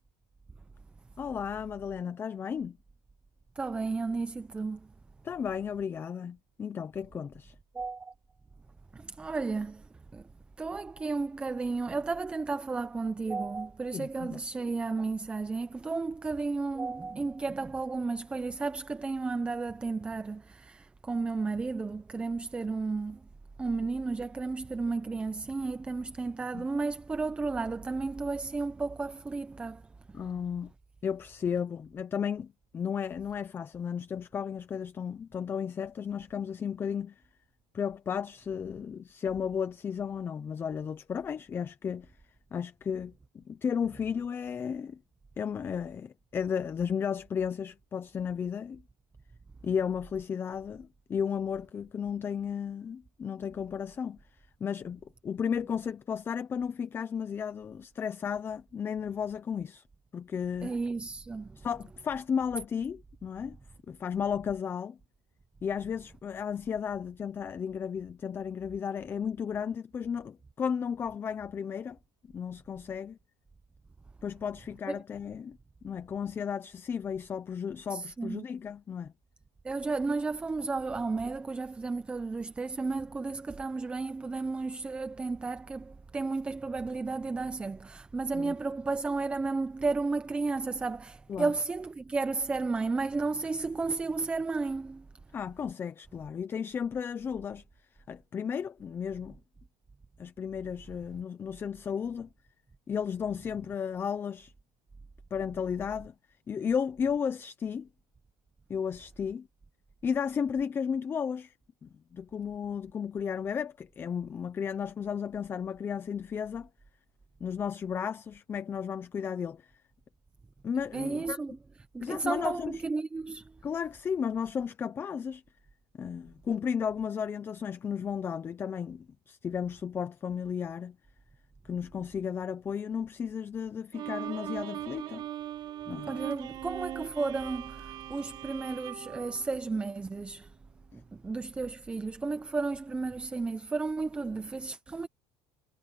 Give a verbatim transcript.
Olá, Madalena, estás bem? Está bem, Eunice, e tu? Também, obrigada. Então, o que é que contas? Olha, estou aqui um bocadinho. Eu estava a tentar falar contigo, por isso é Sim, que eu então. deixei a mensagem. É que estou um bocadinho inquieta com algumas coisas. Sabes que eu tenho andado a tentar com o meu marido. Queremos ter um, um menino, já queremos ter uma criancinha e temos tentado, mas por outro lado, também estou assim um pouco aflita. Hum, eu percebo. Eu também não é, não é fácil, não é? Nos tempos que correm as coisas estão, estão tão incertas, nós ficamos assim um bocadinho preocupados se, se é uma boa decisão ou não. Mas olha, dou-te os parabéns. E acho que, acho que ter um filho é, é, uma- é, é da- das melhores experiências que podes ter na vida e é uma felicidade e um amor que, que não tem, eh, não tem comparação. Mas o primeiro conselho que te posso dar é para não ficares demasiado estressada nem nervosa com isso, porque É isso. só faz-te mal a ti, não é? Faz mal ao casal e às vezes a ansiedade de tentar, de engravidar, de tentar engravidar é, é muito grande e depois, não- quando não corre bem à primeira, não se consegue, depois podes ficar até, não é, com ansiedade excessiva e só, preju- só vos Sim. prejudica, não é? Eu já, nós já fomos ao, ao médico, já fizemos todos os testes. O médico disse que estamos bem e podemos eh, tentar, que tem muitas probabilidades de dar certo. Mas a minha preocupação era mesmo ter uma criança, sabe? Eu Claro. sinto que quero ser mãe, mas não sei se consigo ser mãe. Ah, consegues, claro. E tens sempre ajudas. Olha, primeiro, mesmo as primeiras eh, no, no centro de saúde, eles dão sempre aulas de parentalidade. Eu, eu, eu assisti, eu assisti, e dá sempre dicas muito boas de como, de como criar um bebé, porque é um- uma criança, nós começamos a pensar uma criança indefesa nos nossos braços, como é que nós vamos cuidar dele? Mas, É isso. exato, mas São nós tão somos, pequeninos. claro que sim, mas nós somos capazes. eh, cumprindo algumas orientações que nos vão dando e também, se tivermos suporte familiar que nos consiga dar apoio, não precisas de, de ficar demasiado aflita, não é? Olha, como é que foram os primeiros eh, seis meses dos teus filhos? Como é que foram os primeiros seis meses? Foram muito difíceis? Como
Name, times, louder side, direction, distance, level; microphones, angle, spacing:
voice 1, 1.2-2.8 5.2-7.5 13.9-14.4 26.5-26.7 30.1-30.7 31.0-37.2 37.7-42.1 42.5-45.0 45.4-48.8 49.6-54.2 54.6-59.8 60.1-60.8 61.6-63.6 63.9-65.0 65.6-72.0 72.3-73.2 74.2-75.6 75.8-79.1 88.3-88.6 91.3-91.5 95.3-97.6 98.1-99.4 100.2-102.3 102.9-104.5 105.3-106.1 106.5-107.9 108.7-109.5 110.0-111.5 111.8-116.7 117.4-119.7 120.6-121.4 122.0-122.8 123.6-125.4 126.0-131.0 131.6-135.3 135.9-136.2, left 7 dB, 20° left, 0.7 m, -34 dB
voice 2, 3.6-4.9 7.7-8.1 8.9-10.3 10.6-23.2 23.6-29.8 60.6-61.5 74.9-75.0 77.9-78.4 79.6-95.0 120.9-121.6 121.9-123.5 136.1-140.5 141.1-145.1, right 3 dB, 10° right, 0.7 m, -33 dB
Bowed string instrument, 133.9-140.2, right 13 dB, 45° right, 3.3 m, -40 dB
cardioid pair, 155°, 10 cm